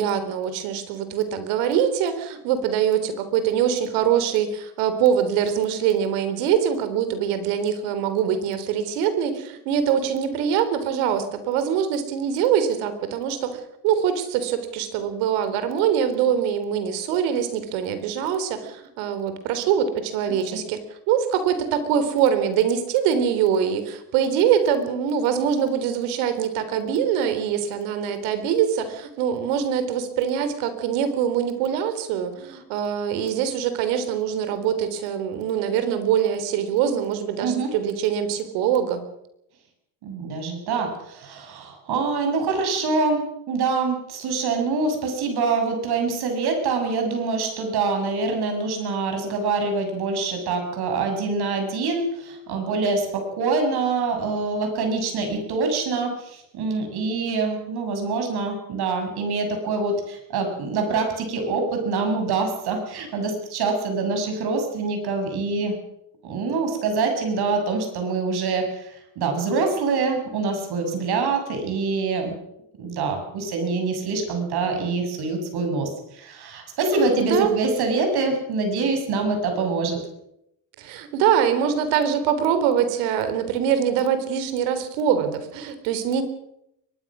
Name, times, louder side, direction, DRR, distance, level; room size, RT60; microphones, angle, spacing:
voice 1, 0.0-20.8 21.1-39.0 77.2-77.6 80.8-86.2, right 8 dB, 80° right, 10 dB, 3.8 m, -23 dB
voice 2, 40.0-65.8 66.2-72.3 72.8-80.0, right 4 dB, 50° right, 4 dB, 7.2 m, -25 dB
23.0 x 20.0 x 6.3 m, 0.80 s
cardioid pair, 145°, 48 cm